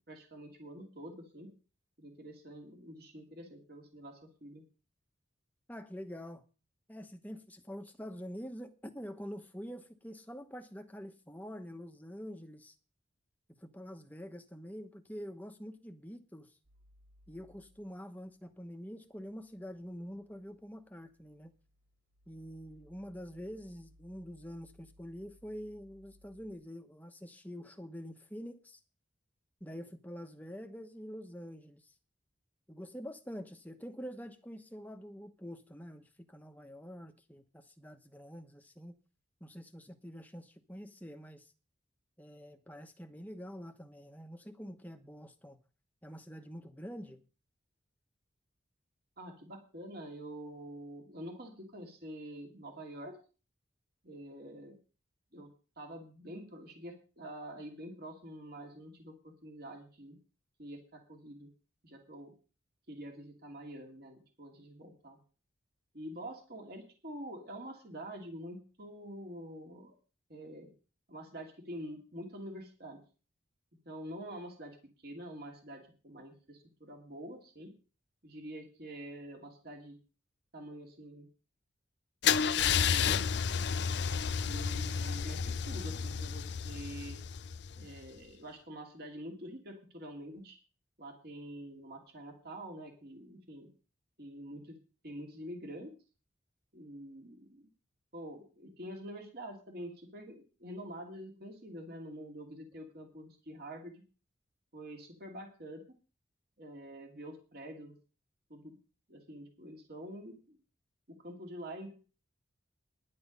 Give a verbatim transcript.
praticamente o ano todo, assim. Seria interessante, um destino interessante para você levar seu filho. Ah, que legal. É, você tem, você falou dos Estados Unidos, eu quando fui, eu fiquei só na parte da Califórnia, Los Angeles, eu fui para Las Vegas também, porque eu gosto muito de Beatles, e eu costumava, antes da pandemia, escolher uma cidade no mundo para ver o Paul McCartney, né? E uma das vezes, um dos anos que eu escolhi foi nos Estados Unidos. Eu assisti o show dele em Phoenix, daí eu fui para Las Vegas e Los Angeles. Eu gostei bastante, assim. Eu tenho curiosidade de conhecer o lado oposto, né? Onde fica Nova York, as cidades grandes, assim. Não sei se você teve a chance de conhecer, mas é, parece que é bem legal lá também, né? Não sei como que é Boston. É uma cidade muito grande? Ah, que bacana. Eu, eu não consegui conhecer Nova York. É, eu tava bem, pro- eu cheguei a, a ir bem próximo, mas eu não tive a oportunidade de que ia ficar corrido, já que eu queria visitar Miami, né? Tipo, antes de voltar. E Boston é tipo, é uma cidade muito, é uma cidade que tem muita universidade. Então, não é uma cidade pequena, é uma cidade com uma infraestrutura boa, assim. Eu diria que é uma cidade de tamanho, assim, tudo, assim, para você. É, eu acho que é uma cidade muito rica culturalmente. Lá tem uma Chinatown, né, que, enfim, tem, muito, tem muitos imigrantes. E, pô, e tem as universidades também super renomadas e conhecidas, né, no mundo. Eu visitei o campus de Harvard, foi super bacana, é, ver os prédios, tudo, assim, tipo, eles são, o campus de lá é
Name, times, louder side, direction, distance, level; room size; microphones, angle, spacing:
voice 1, 0.0-1.5 2.0-4.6 49.2-53.2 54.0-54.8 55.3-55.5 55.8-60.2 60.6-61.5 61.8-62.3 62.9-65.2 65.9-69.9 70.3-70.7 71.1-73.0 73.9-74.8 75.0-77.7 78.2-80.0 80.5-81.3 82.4-83.6 84.4-87.2 87.7-90.6 91.0-93.7 94.2-94.8 95.0-95.9 96.7-97.7 98.1-104.0 104.7-105.8 106.6-108.0 108.5-108.8 109.1-110.6 111.2-111.9, right 1 dB, 50° right, 2.6 m, -46 dB
voice 2, 5.7-6.4 6.9-12.7 13.6-16.6 17.3-21.5 22.3-28.8 29.6-31.9 32.7-39.0 39.4-41.5 42.2-45.6 46.0-47.2, equal, 10° left, 1.0 m, -46 dB
sound 1, 16.6-26.5, left 1 dB, 70° right, 6.2 m, -65 dB
Car / Engine starting / Idling, 82.2-88.1, left 7 dB, 60° left, 0.5 m, -31 dB
10.5 x 10.0 x 5.3 m
head